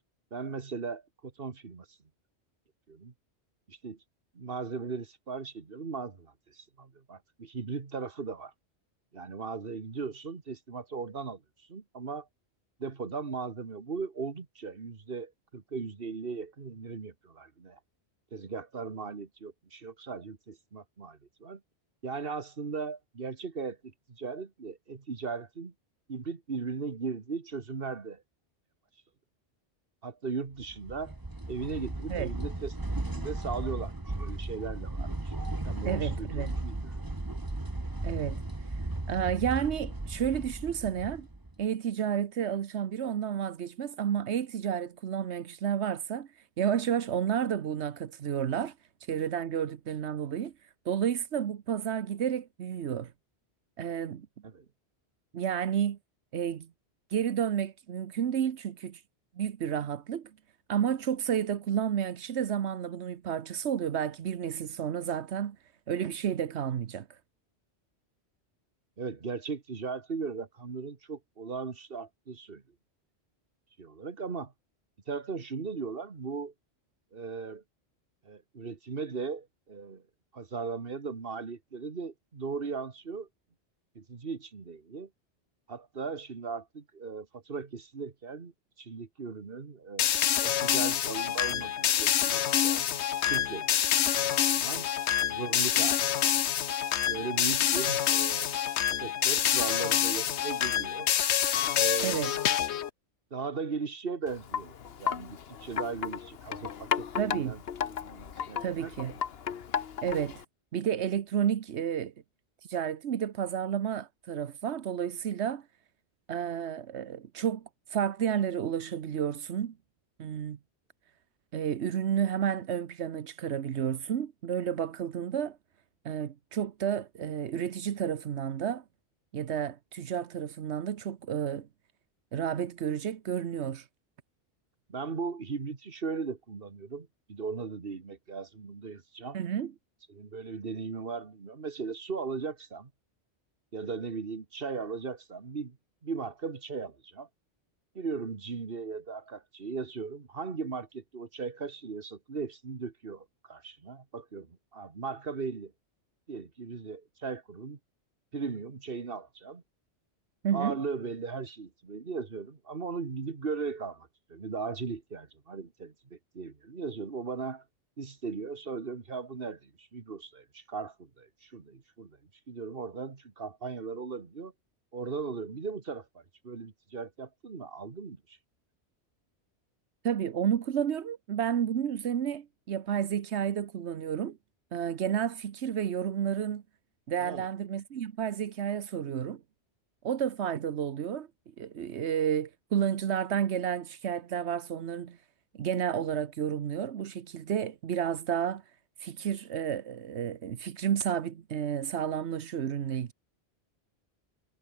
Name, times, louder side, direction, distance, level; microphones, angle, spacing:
voice 1, 0.3-2.0 2.9-3.1 3.7-4.0 4.3-8.5 9.1-11.4 11.7-12.3 12.8-17.8 18.3-21.6 22.0-25.7 26.1-28.2 30.0-31.2 31.5-32.7 33.0-35.4 35.6-37.0 54.4-54.7 69.0-72.6 73.8-74.5 75.1-76.5 77.1-77.6 78.3-80.0 80.3-83.3 84.0-85.1 85.7-88.5 88.8-90.1 90.4-92.8 93.3-93.9 94.2-94.9 95.3-96.4 97.1-98.5 99.0-101.1 101.7-102.3 103.3-107.6 108.0-108.9 134.9-139.4 140.1-142.9 143.7-145.8 146.0-147.3 148.0-155.7 156.3-157.8 158.3-159.6 160.5-167.6 168.0-172.2 172.5-174.5 174.9-178.4 187.2-187.5, right 5 dB, 55° right, 1.8 m, -38 dB
sound 1, 30.6-41.6, right 2 dB, 20° right, 1.6 m, -35 dB
voice 2, 35.8-36.5 38.0-38.4 39.1-41.3 41.6-46.3 46.6-48.7 49.1-50.5 50.9-53.1 53.8-54.3 55.3-56.0 56.3-56.7 57.1-59.0 59.4-60.3 60.7-65.6 65.9-67.1 97.9-98.0 102.0-102.3 107.2-107.6 108.6-109.1 110.0-110.4 110.7-112.1 112.7-115.6 116.3-119.7 120.2-120.6 121.5-125.6 126.0-128.8 129.3-131.7 132.3-133.9 139.3-139.7 160.4-160.8 180.0-184.4 184.7-186.6 187.1-189.4 190.0-191.3 191.6-195.2 195.5-198.6 199.0-203.1, right 9 dB, 90° right, 1.2 m, -31 dB
sound 2, 90.0-102.9, left 10 dB, 80° left, 1.1 m, -27 dB
Wind chime, 104.3-110.4, left 7 dB, 65° left, 1.2 m, -35 dB
omnidirectional pair, 1.1 m